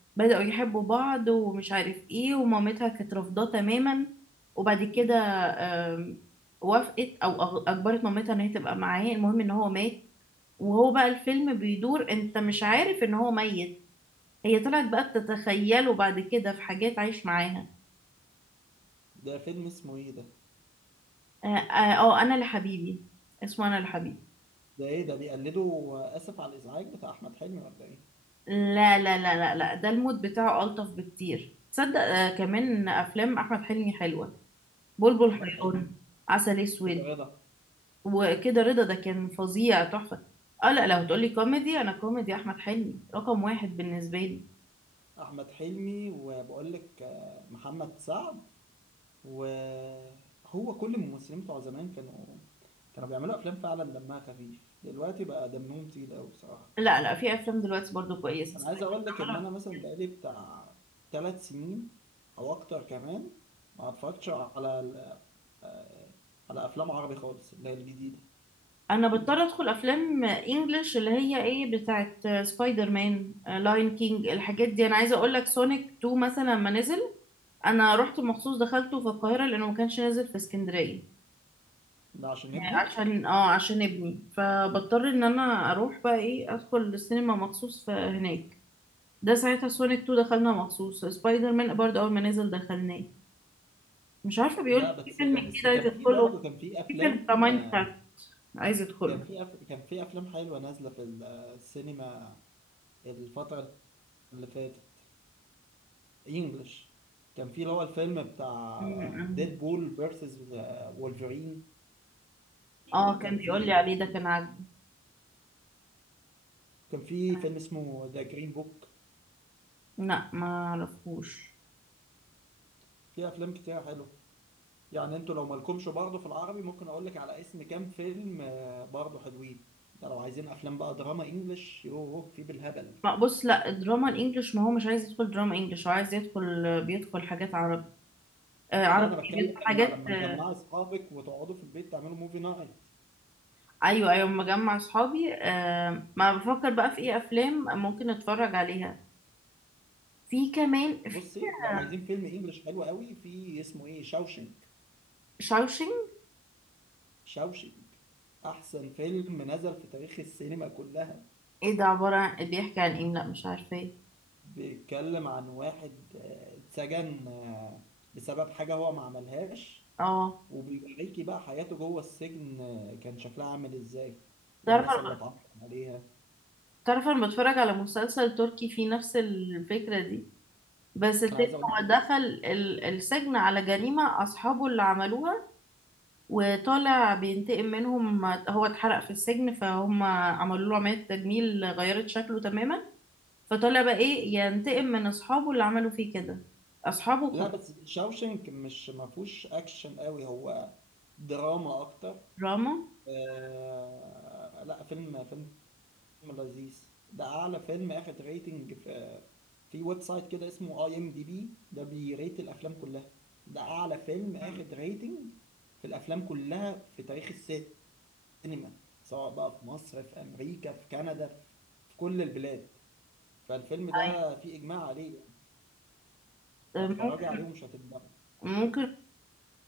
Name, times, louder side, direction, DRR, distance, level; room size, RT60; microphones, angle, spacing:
voice 1, 0.2-4.1 4.6-6.2 6.6-9.9 10.6-13.7 14.4-17.6 21.4-23.0 23.4-24.1 28.5-31.4 31.7-34.3 35.0-35.9 36.3-37.0 38.0-40.2 40.6-44.4 56.8-58.6 59.2-59.4 68.9-77.1 77.6-81.0 82.5-88.4 89.2-93.1 94.2-94.9 95.2-96.3 97.0-97.9 98.5-99.2 108.8-109.5 112.9-114.7 120.0-121.5 133.0-137.8 138.7-140.4 143.8-148.9 150.3-151.9 155.4-156.1 161.6-163.9 170.0-170.3 174.7-175.1 176.9-180.2 180.9-185.4 186.3-192.8 193.5-196.4 196.8-197.3 202.4-202.8 223.9-224.1 226.7-227.1 228.4-228.9, right 1 dB, 10° right, 4 dB, 1.1 m, -27 dB
voice 2, 19.2-20.3 24.8-28.0 35.3-35.9 36.9-37.3 45.2-48.4 49.2-52.4 52.9-54.6 54.8-56.6 58.5-60.7 61.1-61.9 62.4-63.3 63.7-65.2 65.6-66.1 66.5-68.2 82.1-82.8 94.7-97.8 99.1-102.4 103.0-103.7 104.3-104.8 106.2-106.8 107.4-111.6 112.9-113.0 113.2-113.7 116.9-118.7 123.2-124.1 124.9-129.6 130.0-133.0 138.9-142.7 151.1-154.5 157.3-157.7 158.4-161.2 164.4-167.8 168.1-169.8 170.5-174.2 174.6-176.0 181.3-181.7 197.3-200.7 201.2-202.2 203.1-205.5 206.2-206.8 207.1-209.2 209.7-213.1 213.5-215.3 215.8-217.6 218.4-218.7 219.1-221.3 222.0-222.6 223.5-225.2 226.8-228.0, right 1 dB, 35° right, 6 dB, 1.0 m, -37 dB
8.4 x 6.6 x 8.0 m, 0.38 s
head